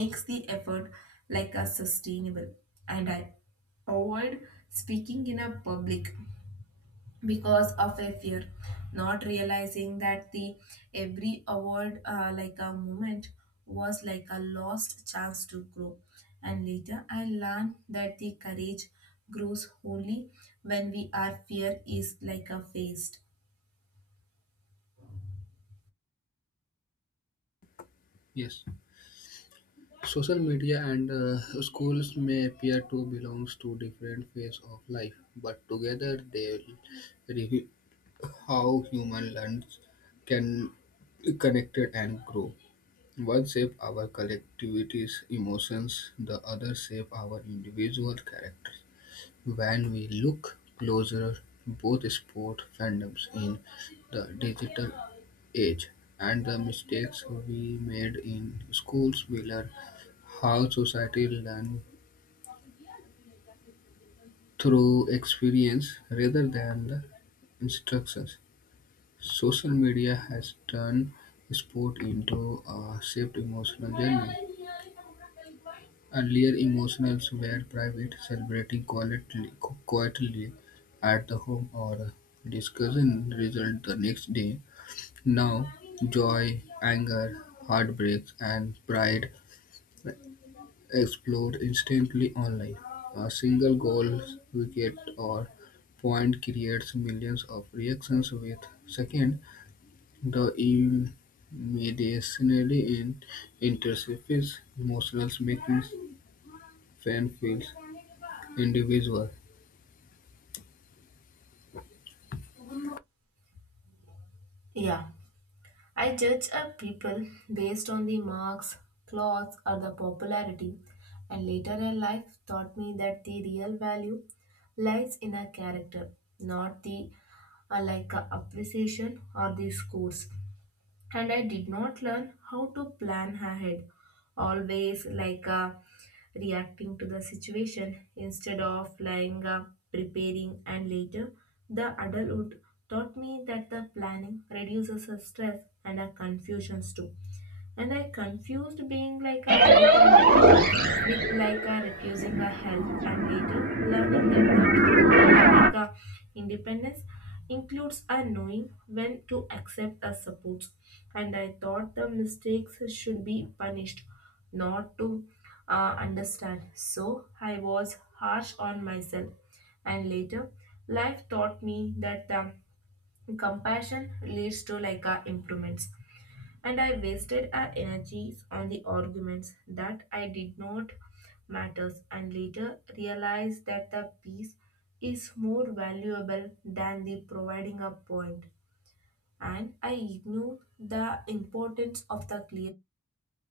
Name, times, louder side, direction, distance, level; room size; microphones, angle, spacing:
voice 1, 0.0-2.5 2.9-3.3 3.9-4.5 4.9-6.3 7.2-13.3 13.7-15.9 16.4-18.8 19.3-23.1 25.0-25.2 114.7-115.1 116.0-118.8 119.1-120.8 121.3-124.2 124.8-126.1 126.4-130.2 131.1-133.8 134.4-141.3 141.7-142.6 142.9-147.1 147.8-150.4 150.7-163.9 164.5-169.3 169.8-170.5 170.9-172.5 173.3-180.8 181.5-184.5 185.0-188.4 189.4-192.7, right 2 dB, 85° right, 1.2 m, -33 dB
voice 2, 29.9-37.7 38.2-39.6 40.3-40.7 41.2-42.5 43.2-51.4 51.7-55.2 55.5-55.9 56.2-61.8 62.5-62.6 62.9-63.0 64.2-64.3 64.6-67.1 67.6-68.4 69.2-80.6 81.0-82.1 82.4-89.3 90.0-95.7 96.0-99.6 100.2-101.1 101.5-106.2 106.5-106.7 107.0-109.3 110.5-110.6 111.7-111.8 112.3-113.0, left 5 dB, 35° left, 0.3 m, -30 dB
sound 1, 149.5-151.9 152.2-155.7, right 1 dB, 40° right, 0.7 m, -20 dB
2.2 x 2.1 x 3.2 m
head